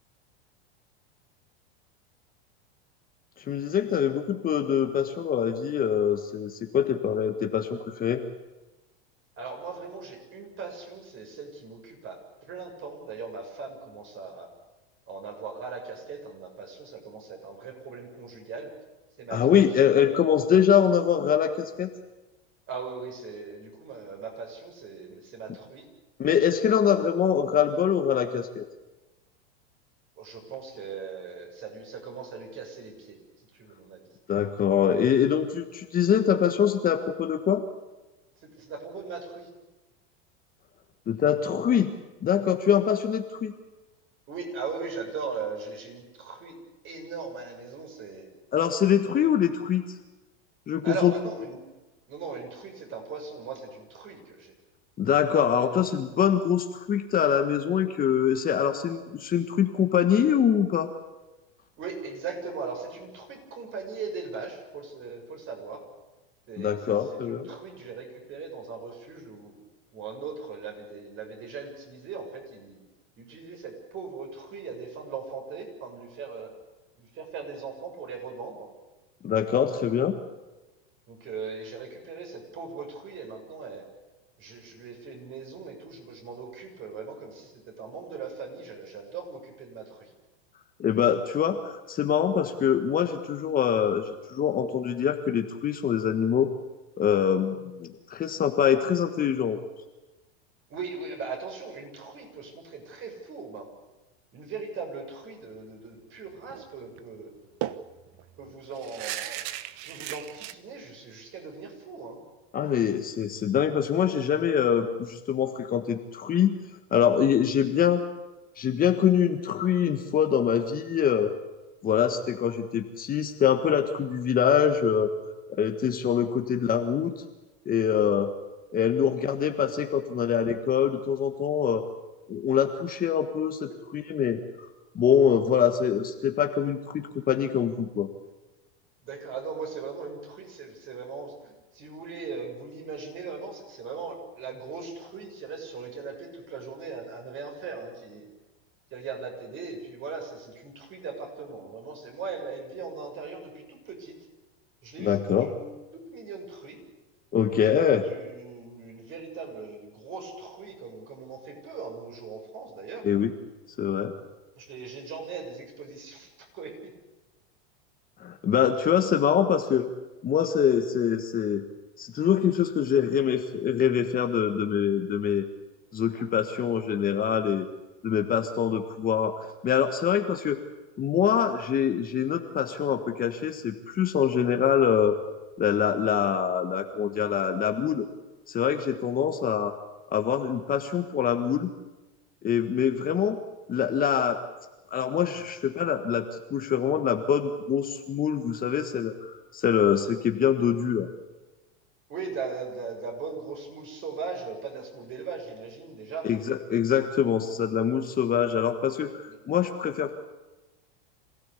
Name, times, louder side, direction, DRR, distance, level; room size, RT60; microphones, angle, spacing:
voice 1, 3.4-8.2 19.3-21.9 26.2-28.6 34.3-37.7 41.1-41.9 42.2-43.5 48.5-50.0 50.7-51.1 55.0-60.9 66.6-67.5 79.2-80.2 90.8-96.5 97.0-99.6 112.5-116.5 116.9-118.1 118.6-121.3 121.8-125.1 125.6-127.2 127.6-128.3 128.7-131.9 132.3-134.4 134.9-138.1 155.0-155.5 157.3-158.0 163.0-163.3 163.8-164.1 168.2-169.9 170.2-171.6 172.0-175.4 175.9-177.7 178.0-180.6 181.0-185.2 185.6-188.0 188.5-189.7 190.1-191.7 192.4-193.4 193.7-194.4 194.9-201.1 206.3-210.2, left 8 dB, 25° left, 6 dB, 1.5 m, -24 dB
voice 2, 9.4-14.5 15.1-18.7 19.2-19.7 22.7-25.8 30.2-33.2 33.5-34.0 38.4-39.5 44.3-46.6 46.8-48.3 49.1-49.3 50.8-51.6 52.1-54.5 55.5-55.8 61.8-65.9 66.5-69.5 69.9-72.8 73.2-76.5 77.0-78.7 81.1-83.8 84.4-90.1 100.7-103.7 104.3-107.3 108.4-109.4 109.8-112.2 133.7-133.8 139.0-148.3 148.9-154.2 154.8-156.8 157.6-163.1 164.6-166.9 176.1-176.2 202.1-206.3 209.3-209.4, right 5 dB, 35° right, 4 dB, 6.9 m, -39 dB
sound 1, 106.5-106.7 107.0-107.1 107.6-110.5, right 13 dB, 50° right, 1.3 m, -36 dB
26.5 x 16.5 x 8.4 m, 1.1 s
hypercardioid pair, 120°, 33 cm